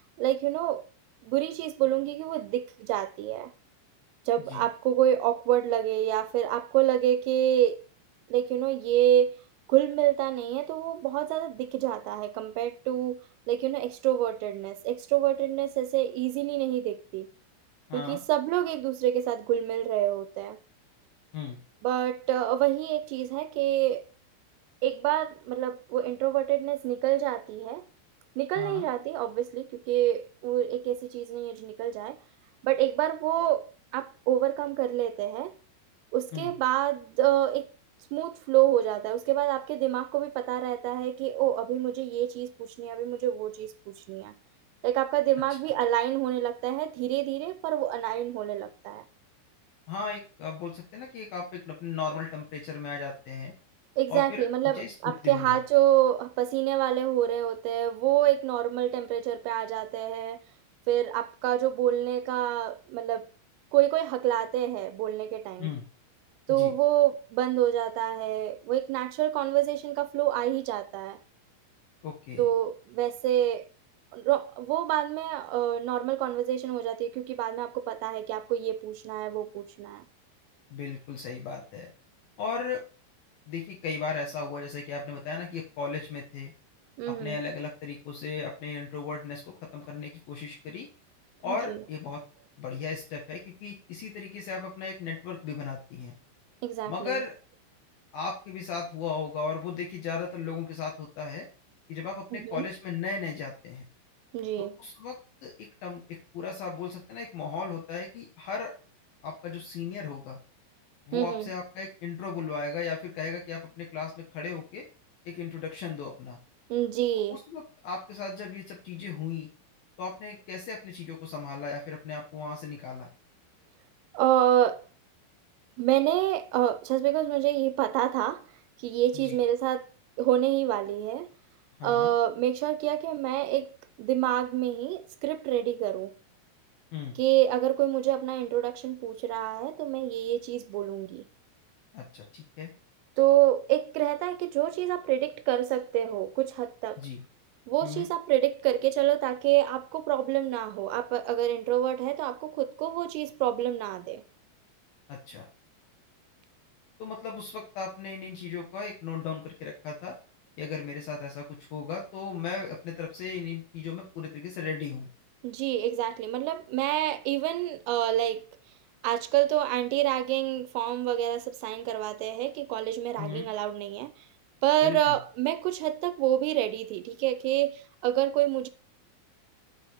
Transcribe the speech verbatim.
Like you know बुरी चीज़ बोलूँगी कि वो दिख जाती है। जब जी। आपको कोई ऑकवर्ड लगे या फिर आपको लगे कि लाइक यू नो ये घुल-मिलता नहीं है, तो वो बहुत ज़्यादा दिख जाता है compared to like you know extrovertedness. Extrovertedness ऐसे ईज़िली नहीं दिखती, क्योंकि हाँ। सब लोग एक-दूसरे के साथ घुल-मिल रहे होते हैं। हुँ। बट वही एक चीज़ है कि एक बार मतलब वो इंट्रोवर्टेडनेस निकल जाती है, निकल नहीं हाँ। जाती ऑब्वियसली, क्योंकि वो एक ऐसी चीज़ नहीं है जो निकल जाए। बट एक बार वो आप ओवरकम कर लेते हैं, हुँ। उसके बाद अ, एक स्मूथ फ्लो हो जाता है। उसके बाद आपके दिमाग को भी पता रहता है कि ओह! अभी मुझे ये चीज़ पूछनी है, अभी मुझे वो चीज़ पूछनी है। लाइक आपका दिमाग भी अच्छा। अलाइन होने लगता है धीरे-धीरे, पर वो अलाइन होने लगता है। हाँ, एक आप बोल सकते हैं ना कि एक आप एक अपने नॉर्मल टेम्परेचर में आ जाते हैं और एग्ज़ैक्टली, फिर मतलब चीज़ें आपके स्मूथली हो हाथ जाती जो पसीने वाले हो रहे होते हैं, वो एक नॉर्मल टेम्परेचर पे आ जाते हैं। फिर आपका जो बोलने का मतलब कोई-कोई हकलाते हैं बोलने के टाइम, हैं। हुँ। तो जी। वो बंद हो जाता है। वो एक नेचुरल कन्वर्सेशन का फ्लो आ ही जाता है। ओके। तो वैसे र वो बाद में अ, नॉर्मल कन्वर्सेशन हो जाती है, क्योंकि बाद में आपको पता है कि आपको ये पूछना है, वो पूछना है। बिल्कुल सही बात है। और देखिए कई बार ऐसा हुआ जैसे कि आपने बताया ना कि आप कॉलेज में थे, हुँ, आपने हुँ। अलग-अलग तरीकों से अपने इंट्रोवर्टनेस को ख़त्म करने की कोशिश करी और जी, ये बहुत बढ़िया स्टेप है क्योंकि इसी तरीके से आप अपना एक नेटवर्क भी बनाती हैं। एग्ज़ैक्टली। मगर आपके भी साथ हुआ होगा और वो देखिए ज़्यादातर लोगों के साथ होता है कि जब आप अपने हुँ, हुँ। कॉलेज में नए-नए जाते हैं, जी। तो उस वक़्त एक टम एक पूरा-सा आप बोल सकते हैं ना एक माहौल होता है कि हर आपका जो सीनियर होगा हुँ, वो आपसे हुँ। आपका एक इंट्रो बुलवाएगा या फिर कहेगा कि आप अपने क्लास में खड़े होके एक इंट्रोडक्शन दो अपना। जी। तो उस वक़्त आपके साथ जब ये सब चीज़ें हुई, तो आपने कैसे अपनी चीज़ों को सँभाला या फिर अपने आप को वहाँ से निकाला? अ, मैंने अ, जस्ट बिकॉज़ मुझे ये पता था कि ये चीज़ जी। मेरे साथ होने ही वाली है, हाँ। अ, मेक श्योर किया कि मैं एक दिमाग में ही स्क्रिप्ट रेडी करूँ हुँ। कि अगर कोई मुझे अपना इंट्रोडक्शन पूछ रहा है, तो मैं ये-ये चीज़ बोलूँगी। अच्छा, ठीक है। तो एक रहता है कि जो चीज़ आप प्रिडिक्ट कर सकते हो कुछ हद तक, जी। वो हुँ। चीज़ आप प्रिडिक्ट करके चलो, ताकि आपको प्रॉब्लम ना हो। आप अगर इंट्रोवर्ट हैं, तो आपको खुद को वो चीज़ प्रॉब्लम ना दे। अच्छा, तो मतलब उस वक़्त आपने इन-इन चीज़ों का एक नोट डाउन करके रखा था कि अगर मेरे साथ ऐसा कुछ होगा, तो मैं अपनी तरफ से इन-इन चीज़ों में पूरे तरीके से रेडी हूँ। जी, एग्ज़ैक्टली, मतलब मैं इवन अ, लाइक आजकल तो एंटी रैगिंग फॉर्म वगैरह सब साइन करवाते हैं कि कॉलेज में रैगिंग हुँ। अलाउड नहीं है। पर बिल्कुल। अ, मैं कुछ हद तक वो भी रेडी थी, ठीक है? कि अगर कोई मुझे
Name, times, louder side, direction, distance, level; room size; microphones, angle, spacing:
voice 1, 0.2-0.8 1.2-3.5 4.3-7.8 8.3-9.4 9.7-13.2 13.5-17.3 17.9-20.6 21.8-24.1 24.8-27.8 28.4-32.2 32.6-33.7 33.9-35.5 36.1-37.7 38.1-44.3 44.8-49.0 54.0-60.4 60.9-63.3 63.7-65.7 66.5-71.2 72.4-73.7 74.1-80.0 87.0-87.4 91.7-91.8 96.6-97.2 102.3-102.7 104.3-104.8 111.1-111.5 116.7-117.4 124.1-124.8 125.8-128.4 128.8-129.9 130.2-131.3 131.8-133.7 134.0-136.1 137.2-141.3 143.2-147.0 147.7-154.2 165.4-168.4 169.0-174.1 174.6-178.7, right 13 dB, 80° right, 3.2 m, -27 dB
voice 2, 17.9-18.2 21.3-21.6 28.6-28.9 36.3-36.5 49.9-53.5 54.1-55.6 65.6-65.8 66.5-66.7 72.0-72.5 80.7-81.9 82.4-82.8 83.5-86.5 87.1-89.4 89.7-90.9 91.4-92.2 92.6-96.1 96.9-97.3 98.1-101.5 101.9-103.9 104.6-108.7 109.2-110.4 111.1-114.9 115.3-116.4 117.3-119.5 120.0-123.1 129.1-129.4 131.8-132.1 136.9-137.2 141.9-142.7 147.0-147.2 147.8-148.1 155.1-155.5 157.0-160.2 160.6-165.1 173.2-173.5 174.8-175.2, left 5 dB, 65° left, 2.4 m, -36 dB
8.8 x 5.5 x 5.7 m
omnidirectional pair, 6.0 m